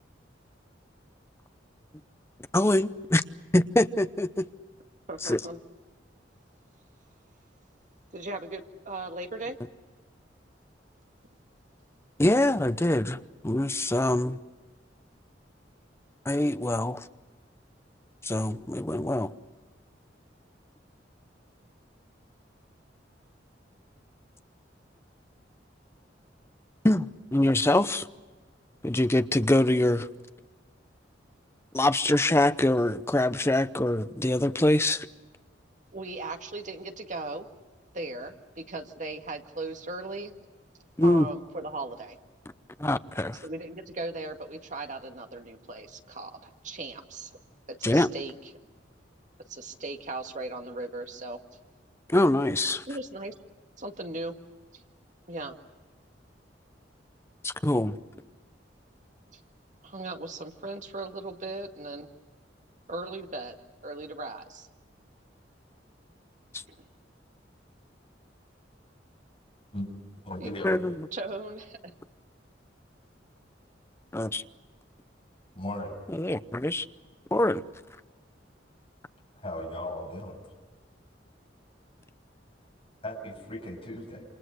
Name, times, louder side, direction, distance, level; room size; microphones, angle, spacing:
voice 1, 2.5-3.2 3.5-4.5 5.2-5.4 12.2-14.4 16.3-17.0 18.2-19.3 26.8-28.1 28.8-30.1 31.7-35.1 41.0-41.3 42.8-43.4 47.8-48.1 52.1-52.8 57.4-58.0 70.6-71.1 74.1-74.4 76.1-76.9 77.3-77.6, left 1 dB, 15° left, 0.7 m, -24 dB
voice 2, 5.1-5.6 8.1-9.6 35.9-37.5 37.9-40.3 41.0-42.2 43.4-47.4 47.7-48.3 49.5-51.4 52.9-53.3 53.8-54.4 54.7-54.8 55.3-55.6 59.3-59.4 59.8-62.1 62.9-63.6 63.8-64.7 70.4-70.5 71.1-71.9, right 2 dB, 45° right, 1.9 m, -37 dB
voice 3, 70.2-70.7 75.5-75.9 79.4-80.4 83.0-84.2, left 1 dB, 30° left, 7.8 m, -36 dB
28.0 x 27.0 x 6.5 m
head